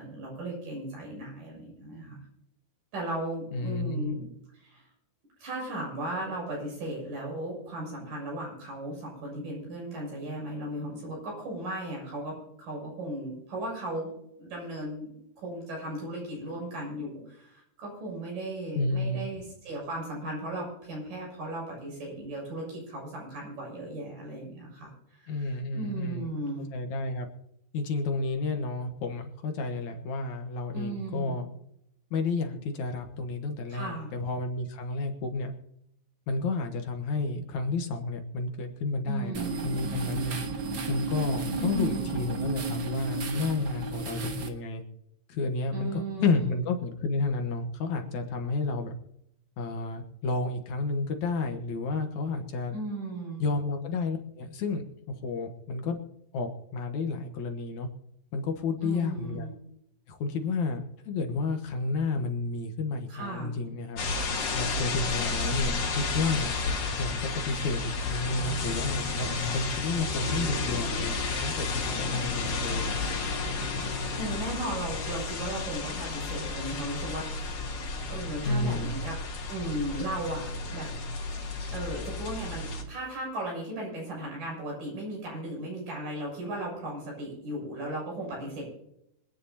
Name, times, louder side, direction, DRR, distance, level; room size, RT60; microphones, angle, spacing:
voice 1, 0.0-2.2 2.9-4.3 4.5-4.8 5.4-14.1 14.4-26.6 30.7-31.3 33.7-34.1 39.1-39.7 41.5-42.1 45.7-46.5 52.7-53.4 58.8-59.5 63.1-63.5 74.1-77.5 78.1-79.2 79.5-80.9 81.7-88.7, right 1 dB, 80° right, -3 dB, 8.8 m, -36 dB
voice 2, 3.5-4.2 18.8-19.3 25.3-26.3 26.7-27.3 27.7-31.5 32.1-35.5 36.3-40.4 40.9-44.8 45.3-49.0 49.6-52.8 53.4-56.0 56.3-57.9 58.3-59.5 60.1-64.0 64.5-66.5 67.0-72.9 78.4-78.9, left 3 dB, 65° left, 5 dB, 2.4 m, -31 dB
sound 1, 39.3-44.5, right 4 dB, 55° right, 1.2 m, -33 dB
sound 2, 64.0-82.8, left 3 dB, 85° left, 4.5 m, -32 dB
26.0 x 10.0 x 2.8 m, 0.78 s
omnidirectional pair, 3.8 m